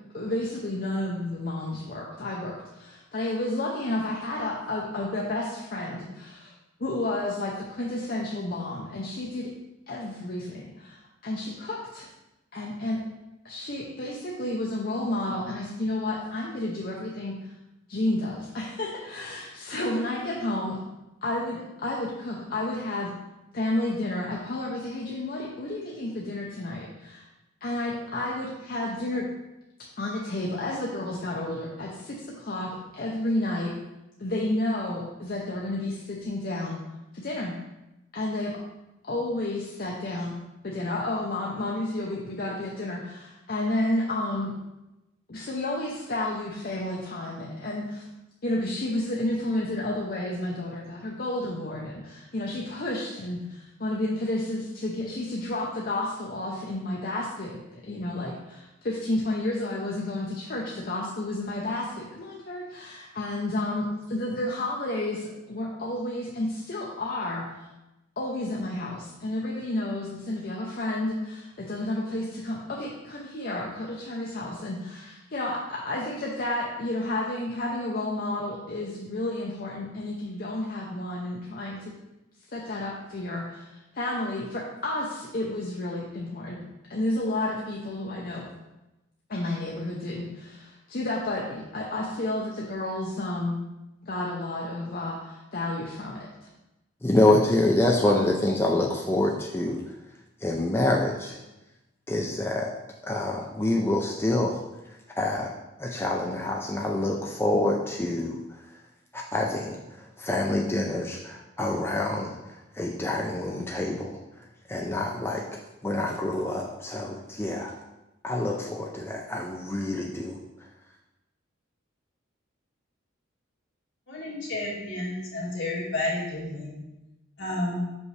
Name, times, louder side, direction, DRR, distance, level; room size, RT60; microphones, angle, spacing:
voice 1, 0.1-6.5 6.8-9.5 9.9-12.1 12.5-13.0 13.4-17.3 17.9-20.8 21.2-23.1 23.5-27.3 27.6-29.3 30.0-33.7 34.2-36.8 37.1-37.6 38.1-38.6 39.0-40.3 40.6-44.5 45.3-48.0 48.4-67.5 68.2-81.9 82.5-86.6 86.9-88.5 89.3-93.6 94.0-96.5, left 1 dB, 45° left, -3 dB, 0.7 m, -31 dB
voice 2, 97.0-99.8 100.4-101.4 102.1-102.7 103.0-104.6 105.2-105.5 105.8-108.6 109.1-114.2 114.7-117.7 118.2-120.4, left 1 dB, 10° left, -1 dB, 0.4 m, -26 dB
voice 3, 124.1-126.8 127.4-127.9, left 2 dB, 65° left, -5 dB, 2.1 m, -31 dB
5.7 x 5.3 x 3.2 m, 0.98 s
head